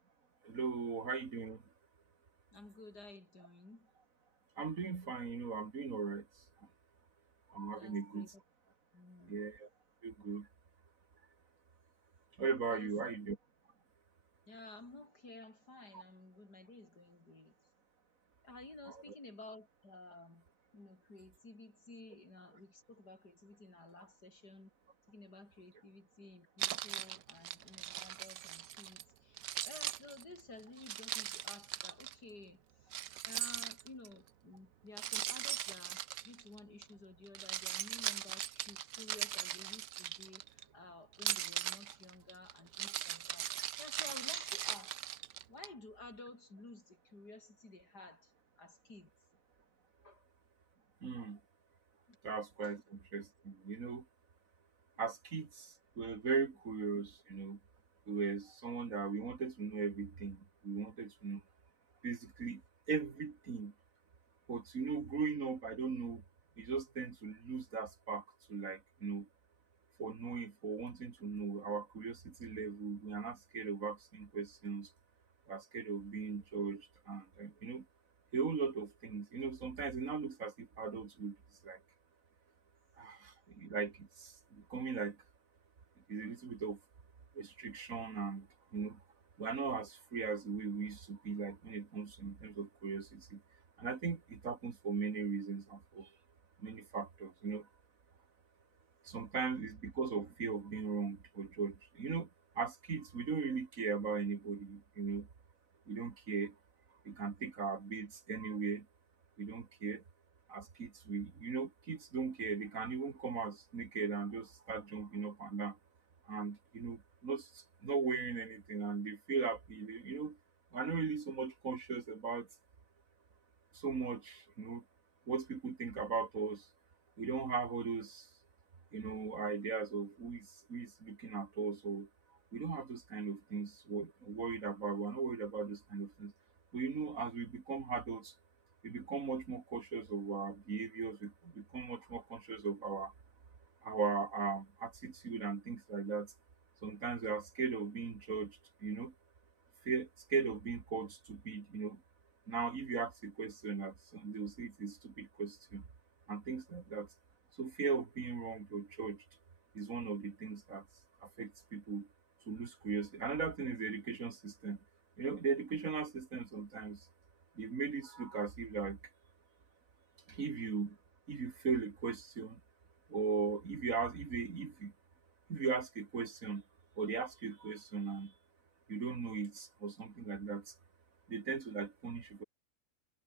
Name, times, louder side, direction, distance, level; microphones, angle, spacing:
voice 1, 0.4-1.6 4.6-6.3 7.5-8.3 9.3-9.7 10.0-10.5 12.4-13.4 15.9-16.0 18.9-19.0 51.0-51.4 52.2-54.1 55.0-57.6 58.1-61.4 62.0-62.6 62.9-63.7 64.5-66.2 66.6-69.3 70.0-74.9 75.5-77.9 78.3-81.4 81.6-81.8 83.0-85.2 86.1-86.8 87.3-88.5 88.7-89.0 89.4-93.4 93.8-96.1 96.6-97.7 99.0-102.3 102.6-105.3 105.9-106.6 107.1-108.9 109.4-110.0 110.5-115.8 116.3-120.4 120.7-122.5 123.7-124.8 125.3-126.7 127.2-128.3 128.9-132.1 132.5-136.3 136.7-138.3 138.8-143.1 143.8-146.3 146.8-149.1 149.8-152.0 152.5-155.9 156.3-157.1 157.6-159.2 159.7-160.9 161.2-162.1 162.5-164.8 165.2-167.1 167.6-169.0 170.3-171.0 171.3-172.6 173.1-174.9 175.5-176.6 177.0-178.3 178.9-180.7 181.3-182.4, right 5 dB, 55° right, 2.2 m, -38 dB
voice 2, 2.5-3.9 7.8-8.3 8.9-9.4 12.7-13.1 14.5-17.5 18.4-20.5 20.7-24.7 25.1-33.0 33.2-45.0 45.5-48.3 48.6-49.1 50.0-50.3 52.1-52.2, left 2 dB, 70° left, 7.5 m, -54 dB
Keys jangling, 26.6-29.0 29.4-32.1 32.9-34.1 35.0-36.8 37.3-40.6 41.1-45.7, right 12 dB, 85° right, 1.5 m, -40 dB
omnidirectional pair, 1.8 m